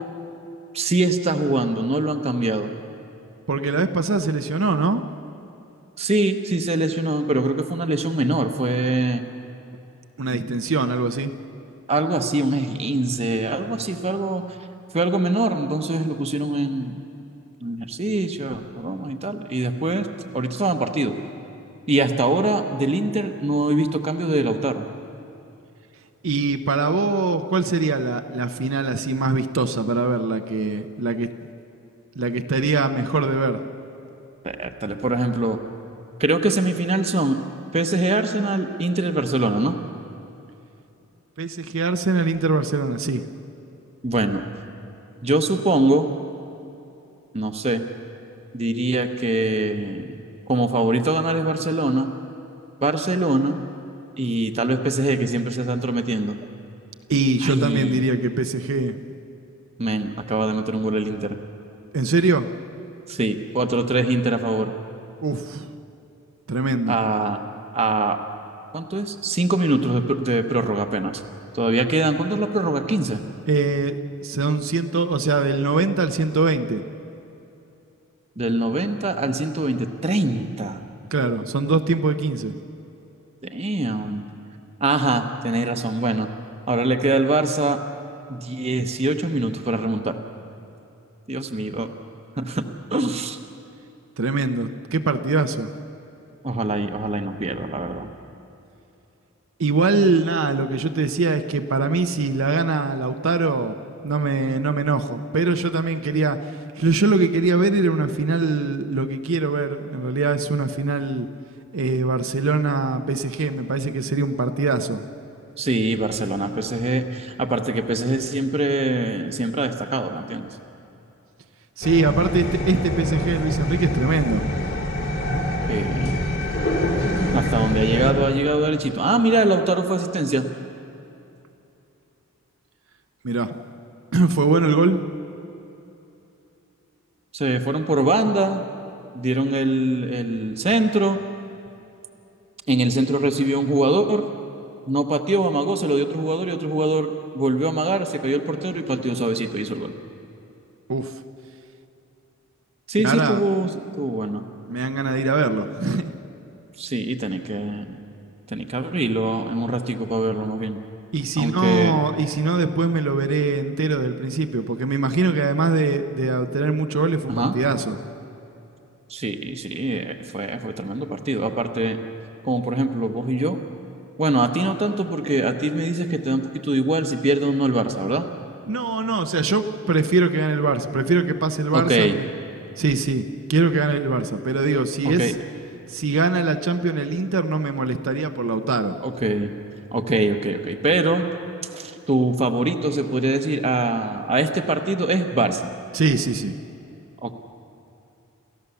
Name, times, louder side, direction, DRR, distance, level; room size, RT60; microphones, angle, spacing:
voice 1, 0.7-2.7 6.0-9.2 10.3-10.6 11.9-14.6 14.9-17.0 17.6-20.1 20.3-21.2 21.9-24.9 34.4-35.6 36.2-37.4 37.7-39.8 44.0-44.4 45.2-46.1 47.3-47.8 48.5-50.2 50.5-52.1 52.8-53.6 54.2-56.4 57.4-58.0 59.8-61.4 63.1-64.7 66.9-67.4 67.7-68.2 68.7-71.2 71.5-73.2 78.4-80.8 83.4-84.2 84.8-86.3 86.7-87.8 88.3-90.2 91.3-91.9 92.4-92.6 92.9-93.4 96.4-98.1 115.6-120.5 125.7-126.1 127.3-130.5 137.3-138.6 139.1-141.2 142.7-144.3 144.9-149.9 152.9-154.4 156.8-158.0 158.5-160.8 161.4-161.9 167.3-167.5 169.1-172.0 172.4-173.6 174.2-178.3 181.7-182.1 185.0-185.3 189.0-189.5 189.9-191.2 191.7-195.7 197.2-197.3, right 2 dB, 30° right, 8 dB, 0.9 m, -23 dB
voice 2, 3.5-5.0 10.2-11.3 26.2-31.3 32.2-33.6 41.4-43.2 57.1-58.9 61.9-62.5 65.2-65.7 66.5-67.0 73.5-76.8 81.1-82.5 94.2-95.7 99.6-103.7 104.0-106.4 106.8-111.3 111.7-115.0 121.8-124.5 133.2-133.6 134.1-135.0 150.9-151.1 153.0-153.4 154.7-156.1 161.1-168.0 178.7-182.3 182.8-185.2 185.9-189.0 195.9-196.5, right 3 dB, 70° right, 8 dB, 0.7 m, -22 dB
sound 1, 121.8-128.1, equal, 50° left, 2.7 m, -24 dB
28.0 x 15.0 x 6.9 m, 2.9 s
head